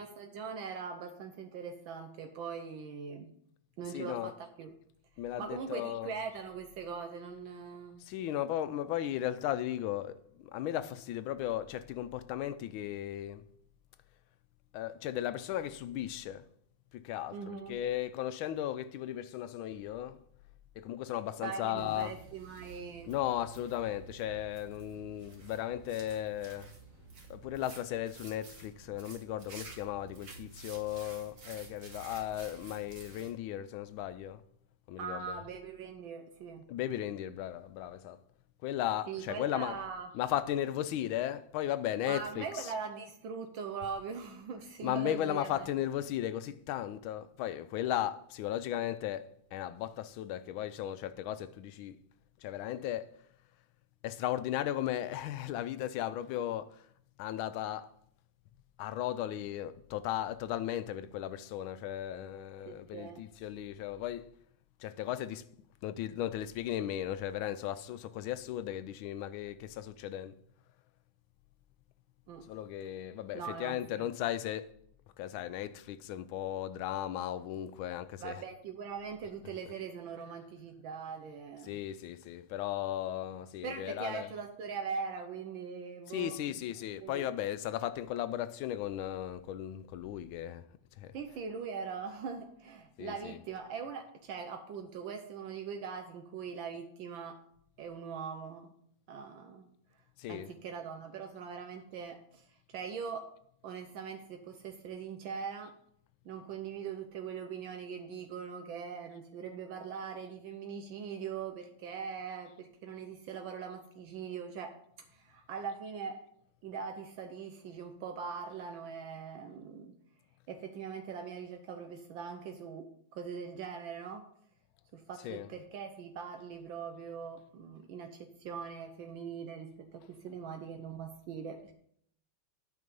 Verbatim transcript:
La stagione era abbastanza interessante, poi non Sì, ce l'ho no, fatta più. me l'ha Ma comunque ti detto. inquietano queste cose, non... Sì, no, po- ma poi in realtà ti dico, a me dà fastidio proprio certi comportamenti che, eh, cioè della persona che subisce, più che altro, Mhm. perché conoscendo che tipo di persona sono io, e comunque sono Dai, che non abbastanza... faresti mai... No, assolutamente, cioè, non- veramente... Pure l'altra serie su Netflix, non mi ricordo come si chiamava, di quel tizio eh, che aveva... Ah, My Reindeer, se non sbaglio, non mi Ah, ricordo. Baby Reindeer, sì. Baby Reindeer, brava, brava, esatto. Quella, Sì, cioè, quella mi ha quella... fatto innervosire, poi vabbè, Ma a me quella Netflix, l'ha distrutto proprio, ma a me quella mi ha fatto psicologicamente. innervosire così tanto. Poi quella psicologicamente è una botta assurda, perché poi ci sono certe cose e tu dici, cioè veramente è straordinario come la vita sia proprio andata a rotoli tota- totalmente per quella persona, Sì, cioè per il sì. tizio lì, cioè, poi certe cose ti s- non, ti- non te le spieghi nemmeno, cioè veramente sono, assu- sono così assurde che dici ma che, che sta succedendo? Mm. Solo che, vabbè, No, no, effettivamente non sì. sai se, ok, sai, Netflix è un po' drama ovunque, anche se... Vabbè, sicuramente tutte le serie sono romanticizzate. Sì, sì, sì, però sì, in Però effettivamente è una generale... storia vera, quindi Sì, sì, boh. sì, sì. Poi Sì, vabbè, è stata fatta in collaborazione con, eh, con- con lui che... Cioè, sì, sì, lui era sì, la sì. vittima. È una, cioè, appunto, questo è uno di quei casi in cui la vittima è un uomo, ah, Sì? anziché la donna. Però sono veramente, cioè, io onestamente, se posso essere sincera, non condivido tutte quelle opinioni che dicono che non si dovrebbe parlare di femminicidio perché, perché non esiste la parola maschicidio. Cioè, alla fine i dati statistici un po' parlano e mm, effettivamente la mia ricerca proprio è stata anche su cose del genere, no? Sul fatto del Sì. perché si parli proprio mm, in accezione femminile rispetto a queste tematiche e non maschile.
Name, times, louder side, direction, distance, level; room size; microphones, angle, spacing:
voice 1, 0.0-3.3 3.8-4.7 5.4-8.0 17.3-17.8 21.4-23.2 35.0-36.6 39.1-40.1 42.1-45.7 62.7-63.2 72.3-72.5 73.3-74.1 78.2-81.8 83.6-86.3 87.0-87.3 91.1-97.4 97.8-98.7 99.1-99.7 100.3-103.3 103.6-105.8 106.2-114.7 115.1-116.3 116.6-119.9 120.5-124.3 124.9-131.7, right 6 dB, 80° right, 1.5 m, -41 dB
voice 2, 3.9-4.3 5.2-6.1 8.0-13.4 14.7-16.5 16.9-20.2 20.8-22.1 23.0-26.7 27.3-34.4 34.9-35.4 36.7-38.2 38.6-39.8 40.1-42.7 44.8-52.0 52.4-53.1 54.0-56.9 57.2-57.9 58.8-64.3 64.8-65.5 65.8-70.3 72.5-74.7 75.2-78.4 81.6-84.3 86.1-90.6 91.0-91.1 93.0-93.4 100.2-100.6 125.2-125.5, left 12 dB, 85° left, 1.4 m, -36 dB
sound 1, 21.7-33.3, right 3 dB, 45° right, 1.7 m, -51 dB
9.5 x 5.5 x 5.3 m
omnidirectional pair, 2.2 m